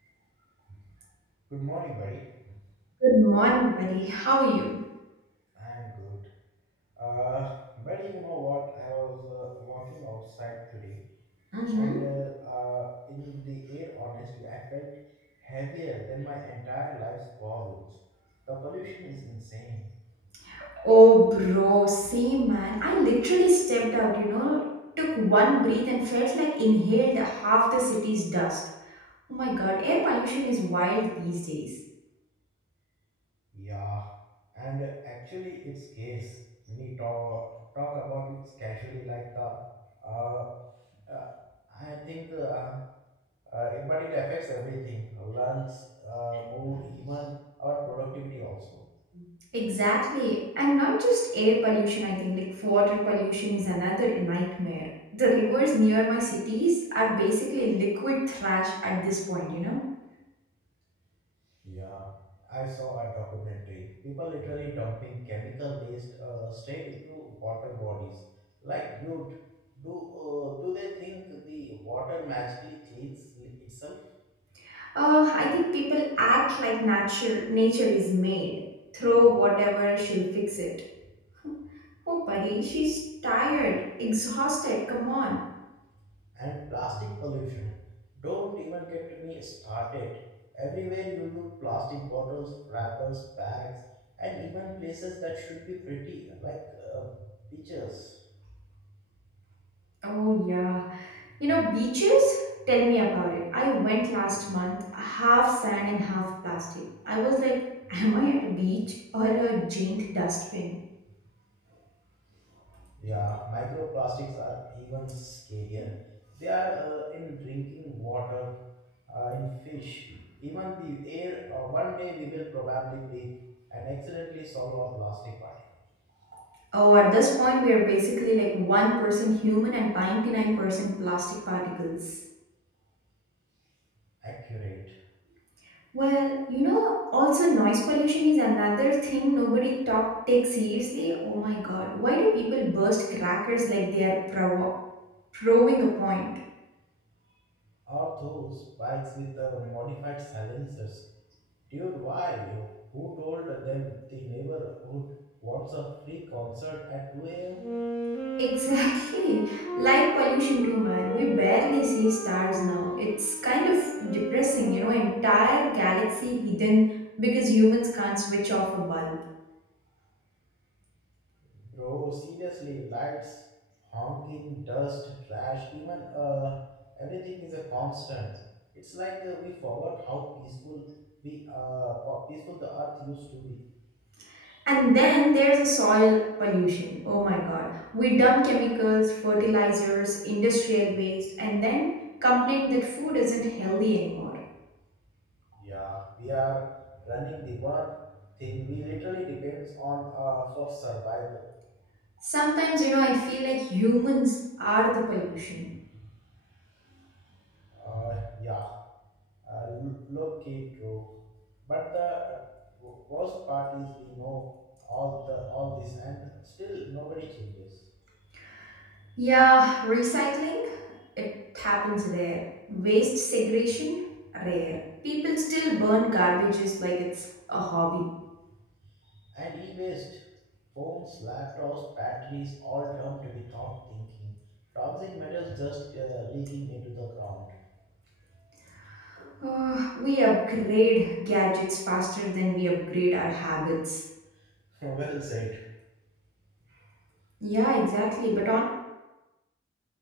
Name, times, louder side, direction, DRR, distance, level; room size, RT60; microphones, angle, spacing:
voice 1, 1.5-2.2 5.5-6.2 7.0-11.0 11.7-14.9 15.4-17.9 18.5-19.8 20.6-20.9 33.5-34.1 34.5-36.4 36.7-37.5 37.7-39.6 40.0-40.5 41.1-41.3 41.7-42.8 43.5-47.3 47.6-48.8 61.6-62.1 62.5-68.2 68.6-69.3 69.8-74.0 84.2-84.3 86.3-87.7 88.2-90.1 90.5-93.7 94.2-97.1 97.5-98.2 113.0-115.9 116.4-118.5 119.1-123.3 123.7-125.5 134.2-134.8 147.9-151.0 151.7-155.1 155.4-157.6 171.7-173.4 173.8-176.6 177.0-178.3 178.7-180.8 181.2-183.6 184.4-184.6 195.6-196.7 197.0-197.9 198.4-201.4 206.8-207.0 207.7-208.7 209.4-211.1 211.7-212.4 212.8-214.4 214.9-217.8 229.3-230.2 230.8-234.3 234.7-237.5 244.7-245.6, right 1 dB, 90° right, -5 dB, 0.8 m, -35 dB
voice 2, 3.0-4.8 11.5-12.0 20.4-24.6 25.0-28.6 29.3-31.7 49.1-49.2 49.5-54.9 55.1-59.8 74.7-78.5 78.9-80.7 82.1-85.4 100.0-102.4 102.7-106.6 107.0-107.6 107.9-108.8 109.1-110.7 126.7-132.0 135.9-144.7 145.3-146.3 158.4-166.9 167.2-169.2 184.7-191.9 192.2-194.3 202.3-205.7 218.4-218.6 219.2-220.8 221.2-221.3 221.5-222.4 222.7-224.0 224.3-224.8 225.0-227.1 227.5-228.0 239.2-244.0 247.4-248.6, equal, 70° right, -3 dB, 1.4 m, -24 dB
Wind instrument woodwind instrument, 157.6-166.1, right 1 dB, 5° left, 0.4 m, -34 dB
3.7 x 3.6 x 3.5 m, 0.99 s
head